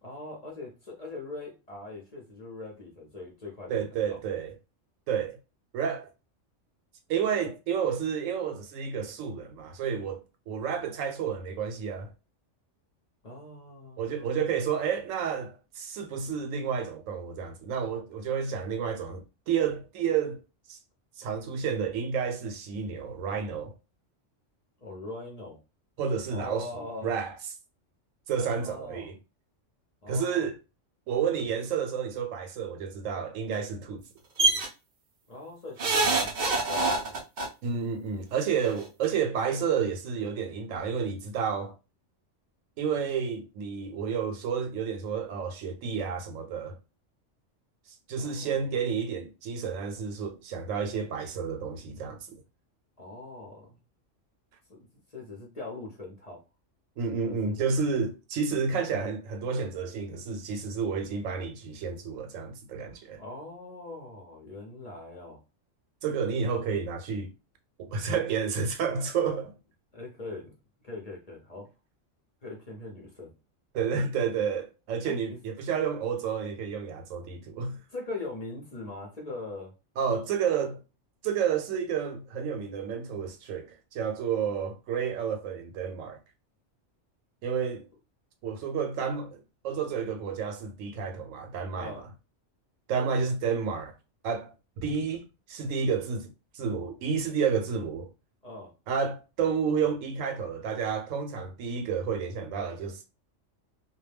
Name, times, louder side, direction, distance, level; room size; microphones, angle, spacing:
voice 1, 0.0-4.2 13.2-14.3 24.8-25.6 26.3-27.1 28.3-29.1 30.0-30.5 35.3-37.0 48.2-48.6 53.0-53.7 54.7-54.9 55.1-56.4 57.2-57.6 63.2-65.4 69.9-70.5 70.8-71.7 72.4-73.3 75.0-75.4 77.9-79.7 91.8-92.0 98.4-98.7, left 2 dB, 40° left, 0.6 m, -41 dB
voice 2, 3.7-4.6 5.1-5.4 5.7-6.1 7.1-12.1 14.0-20.4 20.7-20.8 21.2-23.7 26.0-26.7 27.0-27.4 28.3-29.2 30.1-30.6 31.1-34.0 37.6-41.8 42.8-46.8 48.1-52.4 57.0-63.2 66.0-67.3 67.8-69.6 73.7-77.8 80.0-80.8 81.2-86.2 87.4-87.9 88.4-92.1 92.9-93.9 94.2-98.1 98.9-103.0, right 6 dB, 85° right, 1.0 m, -30 dB
sound 1, 34.4-34.7 35.8-37.5 38.7-38.8 39.0-39.1, right 3 dB, 55° right, 0.5 m, -25 dB
2.2 x 2.1 x 3.3 m
omnidirectional pair, 1.3 m